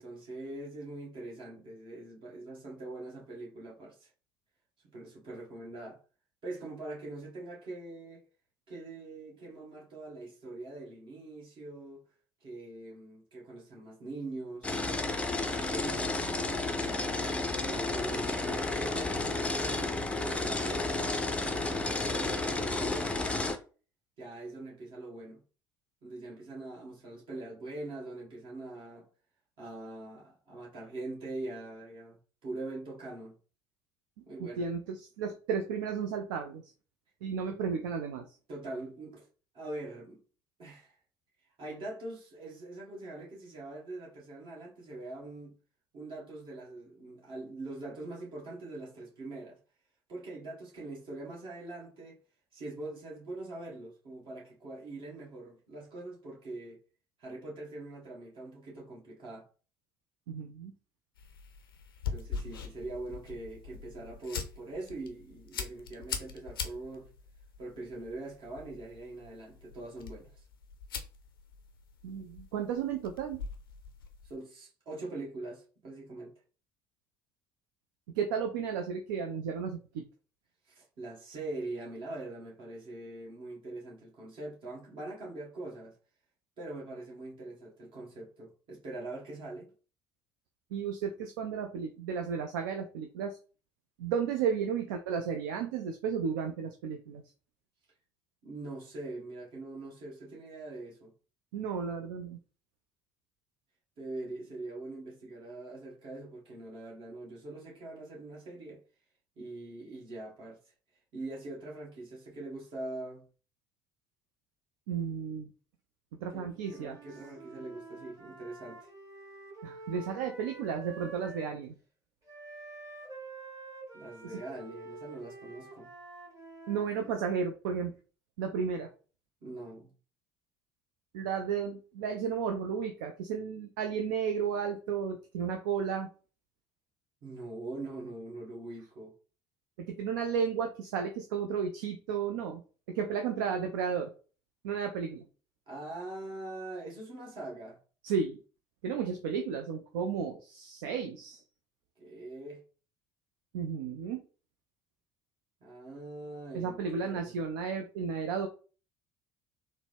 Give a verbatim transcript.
Entonces es muy interesante, es, es, ba- es bastante buena esa película, parce. Súper, súper recomendada. Pues como para que no se tenga que, que, que mamar toda la historia del inicio, que, mm, que cuando están más niños. Ya es donde empieza lo bueno, donde ya empiezan a, a mostrar las peleas buenas, donde empiezan a, a, a matar gente y a, y a puro evento canon. Muy buena. Entiendo, entonces las tres primeras son saltables y no me perjudican las demás. Total, a ver, hay datos, es, es aconsejable que si se va desde la tercera en adelante se vea un, un datos de las, un- al- los datos más importantes de las tres primeras, porque hay datos que en la historia más adelante, si es, bu- es bueno saberlos, como para que cua- hilen mejor las cosas, porque Harry Potter tiene una tramita un poquito complicada, Ujú. entonces sí, sí sería bueno que, que empezara por, por eso y, y definitivamente empezar por, por el prisionero de Azkaban y ya de ahí en adelante todas son buenas. ¿Cuántas son en total? Son s- ocho películas, básicamente. ¿Qué tal opina de la serie que anunciaron hace poquito? La serie, a mí la verdad me parece muy interesante el concepto. Van, van a cambiar cosas, pero me parece muy interesante el concepto. Esperar a ver qué sale. Y usted que es fan de la peli- de las de la saga de las películas, ¿dónde se viene ubicando la serie? ¿Antes, después o durante las películas? No sé, mira que no, no sé, ¿usted tiene idea de eso? No, la verdad no. Debería, sería bueno investigar a- acerca de eso, porque no, la verdad no. Yo solo sé que van a hacer una serie y, y ya, parce. Y así otra franquicia, ¿a usted qué le gusta? Mm, otra ¿Qué, qué, fran- franquicia. qué otra franquicia le gusta así? Interesante. De saga de películas, de pronto las de Alien. Las de Sí. Alien, esas no las conozco. Noveno pasajero, por ejemplo. La primera. No. La, de, la del xenomorfo, lo ubica, que es el alien negro, alto, que tiene una cola, No, no, no, no lo ubico. el que tiene una lengua que sale que es como otro bichito, no. El que pelea contra el depredador. No en la película. Ah, eso es una saga. Sí, tiene muchas películas, son como seis. ¿Qué? Ujú. Ah, Esa película entiendo. nació en la, e- en la era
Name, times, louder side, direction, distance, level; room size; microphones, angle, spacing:
voice 1, 0.0-4.1 4.8-6.0 6.4-8.2 8.7-12.0 12.4-14.8 15.6-19.8 20.2-21.2 22.2-23.5 24.2-25.4 26.0-29.1 29.6-33.3 34.3-34.7 38.5-39.3 39.5-40.2 40.6-40.9 41.6-45.6 45.9-49.6 50.1-52.2 52.5-56.8 57.2-59.4 62.1-67.1 67.6-70.4 74.2-76.3 80.7-86.0 86.6-89.7 98.4-101.1 104.0-108.8 109.4-110.6 111.1-113.3 116.3-118.9 123.9-125.9 129.4-129.9 137.2-139.2 145.7-147.8 152.0-152.6 155.6-157.3, right 2 dB, 45° right, 1.4 m, -43 dB
sound 1, 14.6-23.6, left 2 dB, 10° left, 0.5 m, -32 dB
voice 2, 34.4-36.6 37.2-38.2 60.3-60.7 72.0-73.4 78.1-80.0 90.7-93.4 94.0-97.2 101.5-102.4 114.9-115.5 116.2-117.0 119.6-121.7 124.2-124.4 126.7-127.9 128.4-128.9 131.1-136.1 139.9-142.6 142.9-144.1 144.6-145.2 148.0-148.4 148.8-151.4 153.5-154.2 156.5-158.5, right 6 dB, 65° right, 0.4 m, -33 dB
sound 2, 61.2-74.4, left 6 dB, 75° left, 0.4 m, -43 dB
Wind instrument woodwind instrument, 116.5-121.6 122.3-127.2, right 3 dB, 25° right, 1.4 m, -48 dB
3.8 x 2.1 x 3.4 m
figure-of-eight pair, 55°, 12 cm